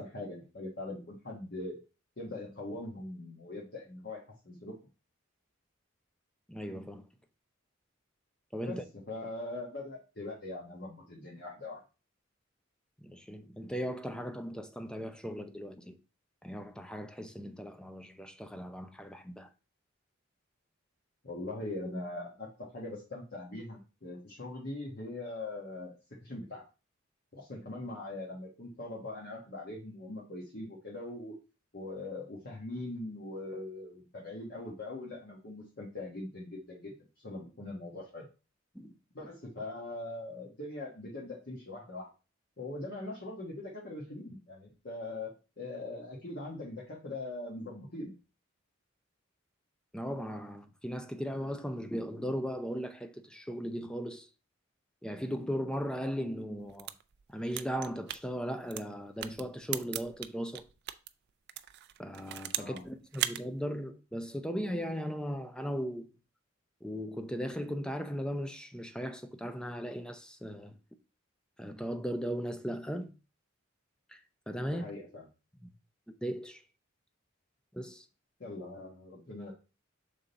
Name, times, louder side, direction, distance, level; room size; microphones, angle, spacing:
voice 1, 0.0-1.8 2.2-4.8 8.6-11.8 21.2-25.9 26.2-26.6 27.3-31.4 31.7-38.3 39.1-42.1 42.6-48.1 62.6-62.8 74.7-75.2 78.4-79.5, left 2 dB, 50° left, 1.3 m, -41 dB
voice 2, 6.5-7.1 8.5-8.8 13.0-16.0 16.4-19.5 38.7-38.9 49.9-54.3 55.0-56.9 57.3-60.7 62.0-66.1 66.8-70.8 71.6-73.1 74.1-74.2 74.5-74.9 75.6-75.7 76.1-76.6 77.7-78.1, equal, 5° left, 0.5 m, -37 dB
gun handling, 56.6-61.1 61.5-62.8 63.1-63.4, right 13 dB, 55° right, 0.4 m, -37 dB
6.7 x 3.8 x 4.0 m
head